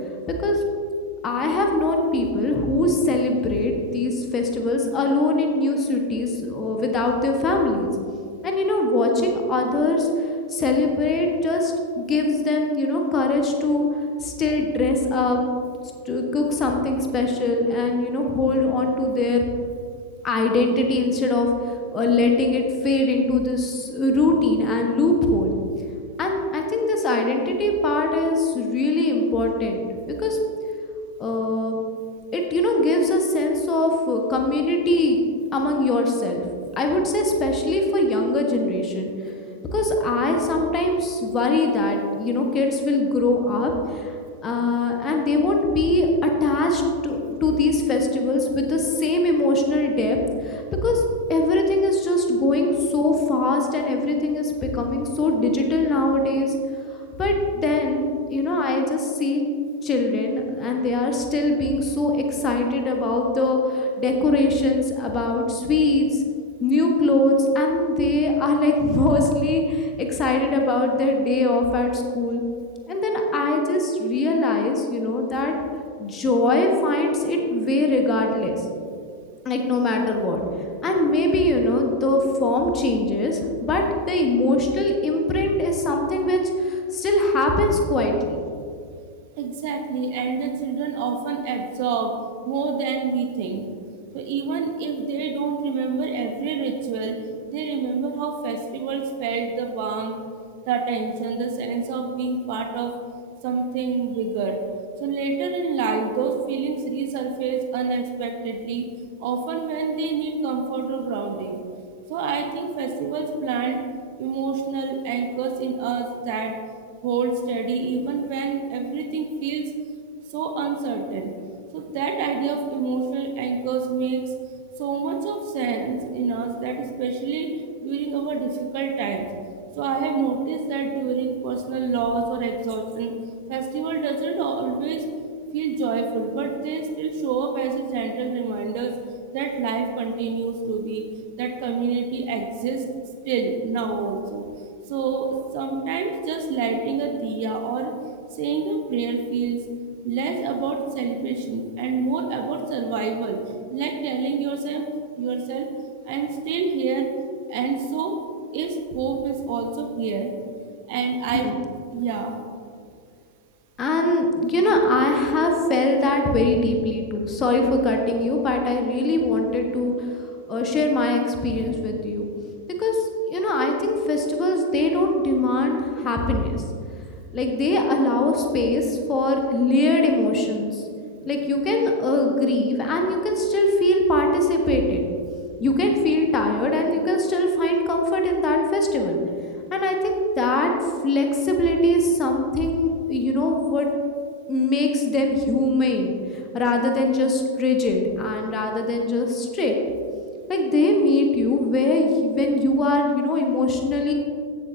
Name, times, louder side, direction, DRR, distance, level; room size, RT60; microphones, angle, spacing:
voice 1, 1.2-7.9 8.4-13.8 14.2-15.4 16.1-19.4 20.2-25.5 26.2-29.8 30.2-30.4 31.2-31.8 32.3-35.2 35.5-36.4 36.8-39.1 39.7-44.1 44.4-50.2 50.4-51.0 51.3-56.5 57.2-59.4 59.8-66.2 66.6-72.4 72.9-75.5 76.0-78.6 79.4-80.4 80.8-88.4 161.3-161.6 163.8-170.1 170.5-172.3 172.8-176.5 177.3-180.8 181.3-185.0 185.6-189.2 189.7-190.7 191.0-193.9 194.5-199.7 200.5-204.1, left 2 dB, 25° left, 2 dB, 1.3 m, -22 dB
voice 2, 89.4-92.1 92.5-93.6 94.1-97.2 97.5-100.2 100.7-102.9 103.4-104.6 105.0-108.8 109.2-111.6 112.1-113.8 114.2-116.5 117.0-119.6 120.3-121.3 121.7-124.2 124.8-127.5 127.8-129.3 129.8-133.1 133.5-135.0 135.5-138.9 139.3-141.0 141.4-142.8 143.2-144.4 144.9-147.9 148.4-149.6 150.0-153.4 153.7-154.9 155.2-155.7 156.1-157.1 157.5-158.1 158.5-160.3 160.9-161.5 161.9-162.4, right 5 dB, 50° right, 5 dB, 1.0 m, -26 dB
16.0 x 7.2 x 2.8 m, 2.2 s
figure-of-eight pair, 90°, 0 cm